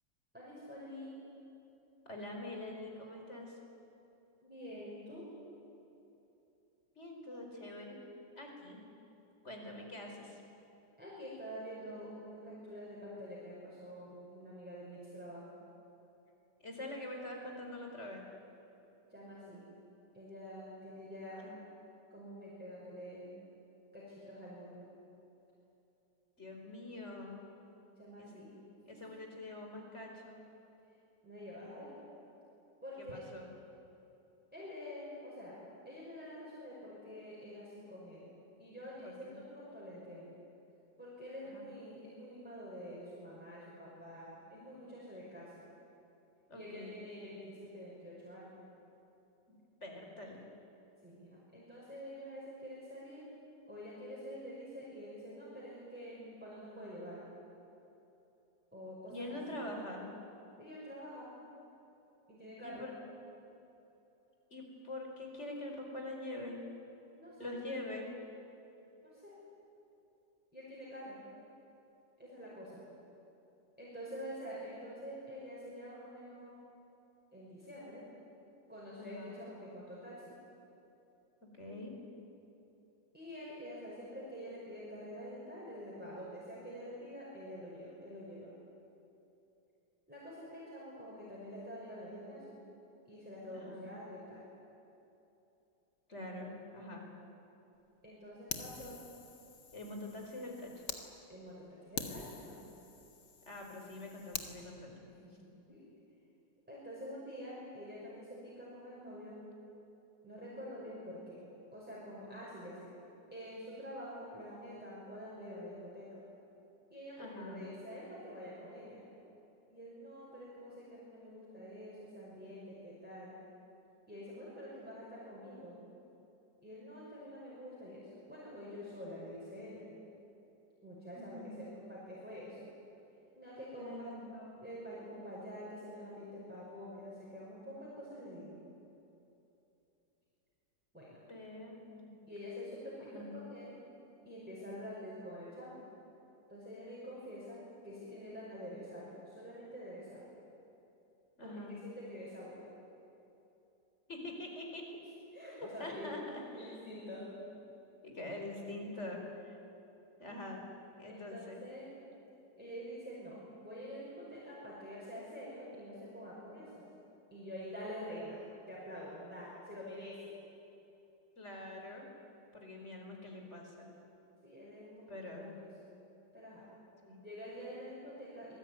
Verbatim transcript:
Oli, Oli, Hola Melanie, ¿cómo estás? bien, ¿y tú? Bien, todo chévere. Aquí, cuéntame qué haces. Aquí estaba viendo unas capturas de pantalla que me pasó una amiga de mi ex trabajo. Esa es la que me estabas contando la otra vez. Llama así. Ella tiene ya como un mes pegándole cachitos al novio. Dios mío, Llama es, así. esa muchacha llevó más cacho. No lleva a ver. ¿Qué Porque pasó? él es, o sea, ella me da las razones porque es así con él. Y yo en Ok. cierto punto le entiendo. Porque él es Ajá. muy, es muy mimado de su mamá, de su papá. Es muy muchacho de casa. Y ella Ok. tiene veintisiete veintiocho años. Pértale. Sí, mija. Entonces ellos a veces quieren salir, o ella quiere salir, le dice, y él dice, no, pero es que mi papá no me puede llevar, o Y cosas él no así. trabaja. Y él trabaja y tiene ¿Y carro. por, y por qué quiere que el papá la lleve? No sé, Los lleve. no sé. Y él tiene carro. Esa es la cosa. Entonces, o sea, entonces ella se lleva más o menos en diciembre, conoció a este Ajá. chamo que montó taxi. Ok. Y él, eh, o sea, siempre que ella le pide carrera y tal, él va, donde sea que ella le pida, ella lo lleva, él lo lleva. La cosa es que el chamo como que también le estaba viendo eso y se la estaba Ajá. buscando y tal. Claro. Ajá. Entonces pasó El mototaxi del cacho. el mototaxi del cacho, ajá. Ah, pero sí me contando, sí me contando. Entonces un día ella también se pica con el novio, no recuerdo bien por qué. O sea, como, ah, sí, ya sé. En su trabajo las niñas estaban jugando de varios moteros. Y ella mandaron a Ajá. ese a él para que vaya con ella. Y él, no, pero es que vos sé que a mí no me gusta eso, ese ambiente, ¿qué tal? Y él dice, bueno, pero tú vas a estar conmigo. Y él, no, es que a mí no me gusta y eso. Bueno, voy yo sola, le dice ella. Muchacha, ¿para qué, se, para qué fue eso? No, que cómo Ay, vas, no. eh, para cómo para allá, que ese no es ambiente para vos, que no sé qué, un poco de cosas le dijo. Bueno, Pero, y ella se súper pica ajá. con él y empieza a hablarle con el chamo. Entonces ella le confiesa que sí tiene ganas de besarlo, solamente de besarlo, porque que Ajá. siente que besa bueno. O sea, el, el instinto. Y que el instinto. Ajá. Entonces, Entonces, él dice, no, voy a ir a la discoteca para que ella sea serio y no se ponga con esas. Y yo ahí, dale, reina, te aplaudo, da, se lo merece. claro, porque mi alma, ¿qué le pasa? Sí, él es un poquito Pero, como eso. Pero ajá, sí. llega el día de la discoteca y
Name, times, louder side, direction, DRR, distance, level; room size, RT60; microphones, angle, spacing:
voice 1, 0.3-1.1 4.4-5.3 11.0-15.6 19.1-19.7 20.1-21.5 22.1-23.3 23.9-24.9 28.0-28.5 28.9-29.0 31.2-31.9 32.8-33.2 34.5-35.6 35.8-38.3 38.6-40.4 41.0-45.5 46.5-48.6 51.0-53.3 53.7-57.3 58.7-59.6 60.6-61.3 62.3-62.9 67.2-67.5 69.0-69.3 70.5-71.2 72.2-72.8 73.8-76.6 77.3-78.0 78.7-80.3 83.1-88.5 90.1-92.6 93.1-94.4 98.0-99.0 101.3-101.5 101.9-102.7 105.0-105.9 106.7-109.4 110.2-111.4 111.7-112.9 113.3-116.2 116.9-119.0 119.7-123.4 124.1-125.8 126.6-129.8 130.8-132.7 133.3-138.7 140.9-141.2 142.3-143.7 144.2-145.8 146.5-150.3 151.4-152.7 155.3-156.1 156.5-157.3 161.1-161.9 162.6-166.8 167.3-168.4 168.7-170.3 174.4-175.9 176.3-176.7 177.2-178.6, equal, 5° right, -7 dB, 5.7 m, -47 dB
voice 2, 2.0-3.6 6.9-8.0 8.3-8.8 9.4-10.4 16.6-18.2 21.4-21.6 26.4-27.4 28.2-28.3 28.9-30.4 33.0-33.5 39.0-39.4 41.4-41.6 46.5-47.0 49.5-50.4 59.1-60.1 62.6-63.0 64.5-66.6 67.4-68.1 79.0-79.4 81.4-82.0 93.5-93.8 96.1-97.0 99.7-100.8 103.4-105.0 117.2-117.7 131.1-131.6 133.8-134.3 141.3-142.1 143.0-143.3 151.4-151.8 154.1-155.0 155.6-156.7 158.0-159.6 160.2-160.7 161.0-161.6 171.4-172.1 172.5-173.9 175.1-175.5 177.0-177.2, left 1 dB, 35° left, 1 dB, 4.9 m, -45 dB
Fire, 98.5-101.0 101.5-101.6 101.9-104.5, left 5 dB, 65° left, 2.4 m, -45 dB
27.0 x 20.5 x 9.7 m, 2.9 s
omnidirectional pair, 2.0 m